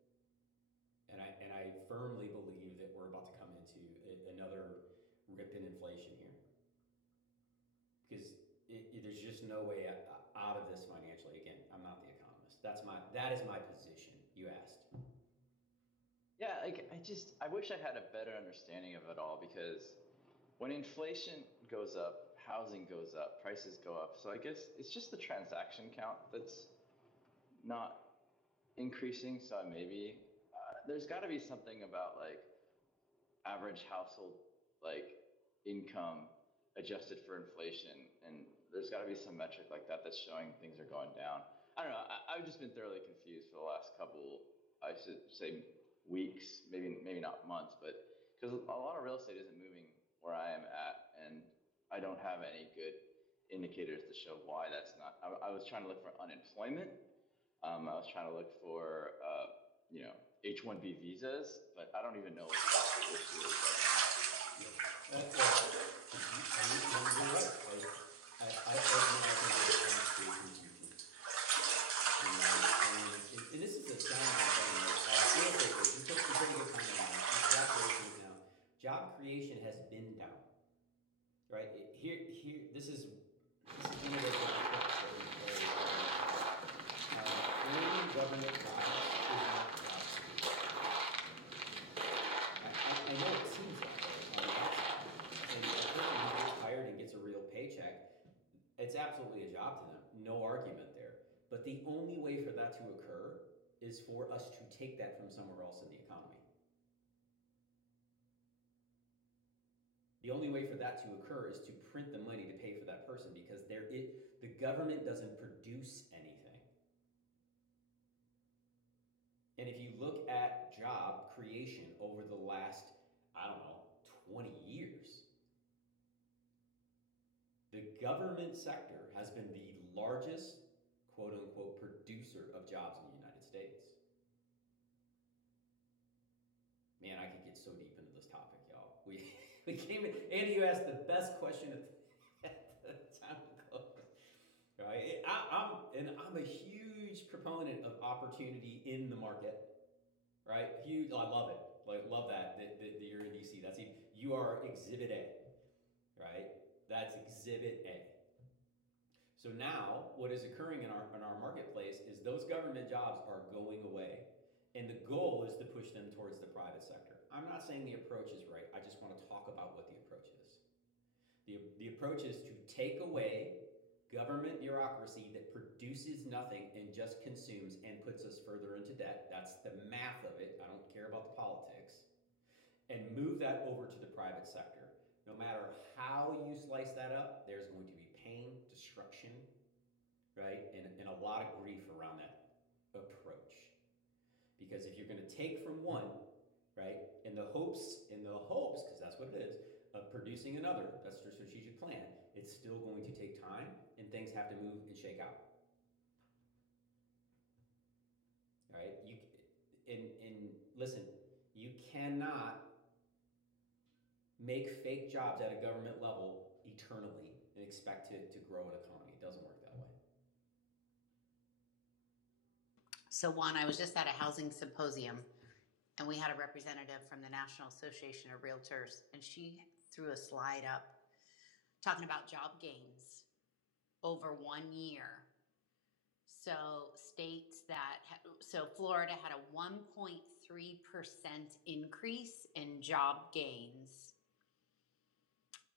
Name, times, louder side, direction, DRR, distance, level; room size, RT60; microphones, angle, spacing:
voice 1, 1.1-4.8 5.3-6.3 8.1-8.3 8.7-15.1 64.6-64.8 65.1-65.7 66.1-68.1 68.4-71.0 72.2-80.4 81.5-83.2 83.6-86.5 87.1-90.6 92.6-95.1 95.5-98.0 98.2-101.2 101.5-103.4 103.8-106.4 110.2-116.6 119.6-122.8 123.3-125.2 127.7-130.6 131.1-133.8 137.0-141.9 142.2-144.5 144.8-149.7 150.5-155.5 156.2-156.5 156.9-158.1 158.4-158.5 159.4-164.3 164.7-170.6 171.5-173.6 174.1-182.0 182.5-184.9 185.3-189.5 190.4-192.3 192.9-193.7 194.6-196.2 196.8-205.4 208.7-209.4 209.9-211.1 211.5-212.6 214.4-219.9, right 1 dB, 70° right, 3 dB, 1.1 m, -45 dB
voice 2, 16.4-28.1 28.8-30.2 30.5-32.4 33.4-34.3 34.8-35.1 35.6-36.3 36.8-44.4 44.8-45.7 46.0-48.0 48.4-49.9 50.2-51.5 51.9-52.9 53.5-57.1 57.6-59.6 59.9-64.2 64.5-64.6, left 1 dB, 5° left, 6 dB, 0.4 m, -48 dB
sound 1, 62.5-73.6 73.9-78.2, right 7 dB, 85° right, 0.5 m, -36 dB
sound 2, 83.7-96.6, right 2 dB, 30° right, 0.8 m, -40 dB
voice 3, 222.9-225.5 226.0-229.6 229.9-230.8 231.4-231.6 231.8-233.2 234.0-235.2 236.4-236.9 237.2-237.4 237.7-240.2 240.5-244.1, left 8 dB, 75° left, 14 dB, 0.4 m, -43 dB
8.2 x 4.1 x 4.5 m, 0.94 s
head